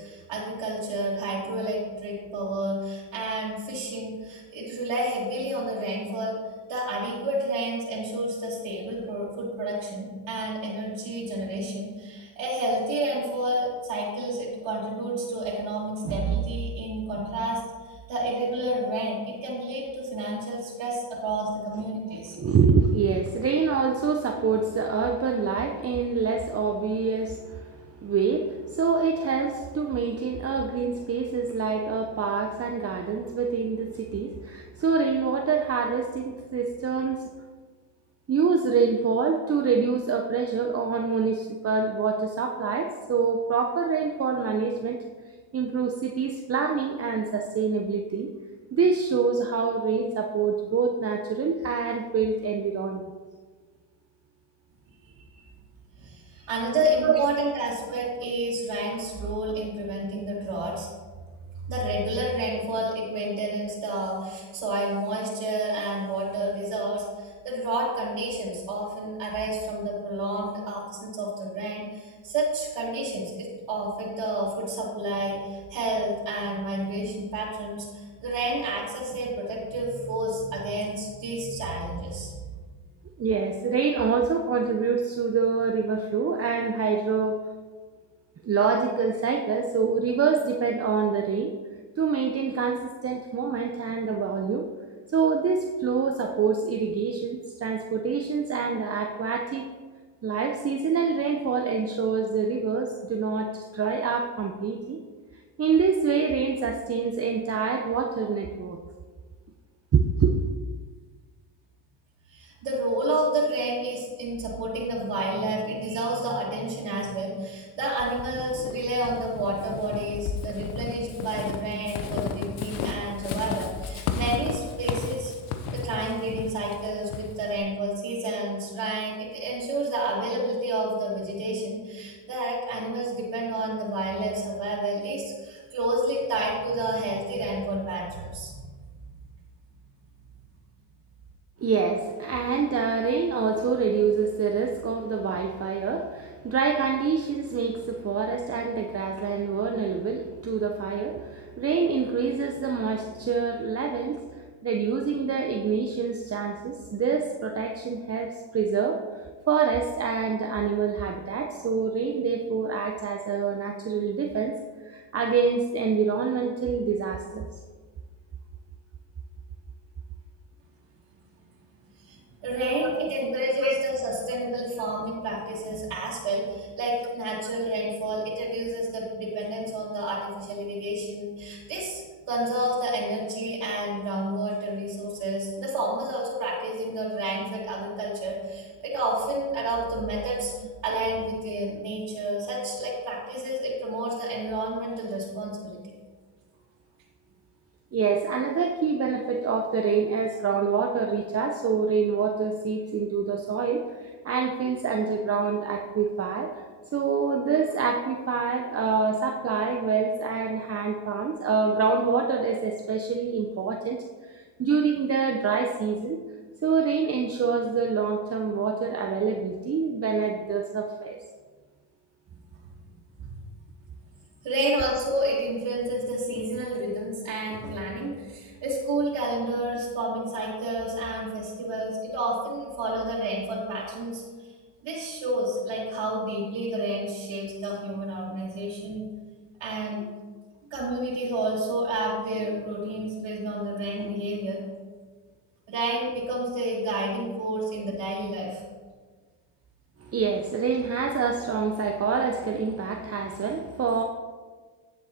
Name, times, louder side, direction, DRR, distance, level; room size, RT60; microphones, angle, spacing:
voice 1, 0.0-6.4 6.7-17.6 17.9-22.4 56.0-60.9 61.6-82.4 112.3-125.3 125.7-138.8 172.0-190.5 190.8-195.9 223.2-223.3 224.4-234.2 234.8-239.1 239.6-240.0 240.7-244.6 245.7-248.6, right 1 dB, 60° right, -6 dB, 2.3 m, -30 dB
voice 2, 21.7-37.2 38.3-45.0 45.5-48.3 48.7-53.1 56.4-56.5 57.0-57.2 83.2-87.4 88.4-91.5 92.0-94.7 95.1-99.7 100.2-105.0 105.6-108.8 109.9-110.4 141.6-164.6 164.8-167.5 172.7-173.1 173.6-173.8 197.9-206.5 206.9-216.2 216.6-221.2 250.0-254.0, right 5 dB, 30° right, 3 dB, 0.8 m, -26 dB
Walk footsteps / Squeak, 118.0-127.6, left 6 dB, 85° left, 1.0 m, -34 dB
9.6 x 7.7 x 4.3 m, 1.4 s
supercardioid pair, 85°, 49 cm